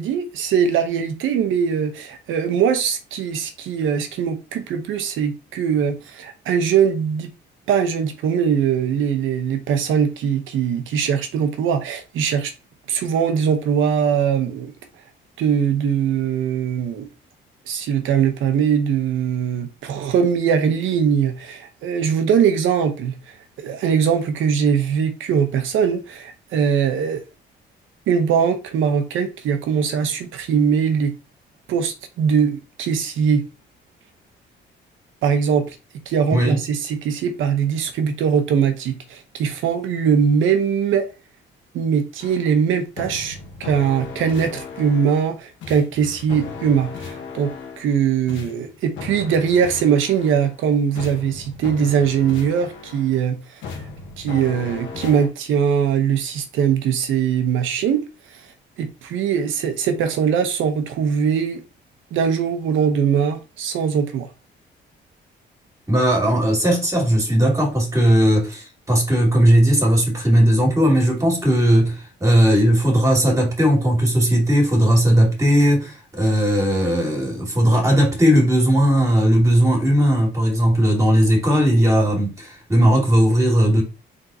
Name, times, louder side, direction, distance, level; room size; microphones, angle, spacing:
voice 1, 0.0-7.3 7.7-12.5 12.9-14.7 15.4-17.1 17.7-23.1 23.6-27.2 28.1-31.1 31.7-33.4 35.2-35.8 36.1-41.1 41.7-53.4 54.2-58.1 58.8-61.6 62.1-64.3, right 7 dB, 80° right, 0.9 m, -21 dB
sound 1, 42.2-42.5 43.0-45.3 45.6-47.9 48.3-50.6 50.9-53.2 53.6-55.3, left 4 dB, 75° left, 1.2 m, -36 dB
voice 2, 65.9-83.8, equal, 15° right, 2.3 m, -17 dB
4.0 x 3.6 x 2.8 m
cardioid pair, 90°, 20 cm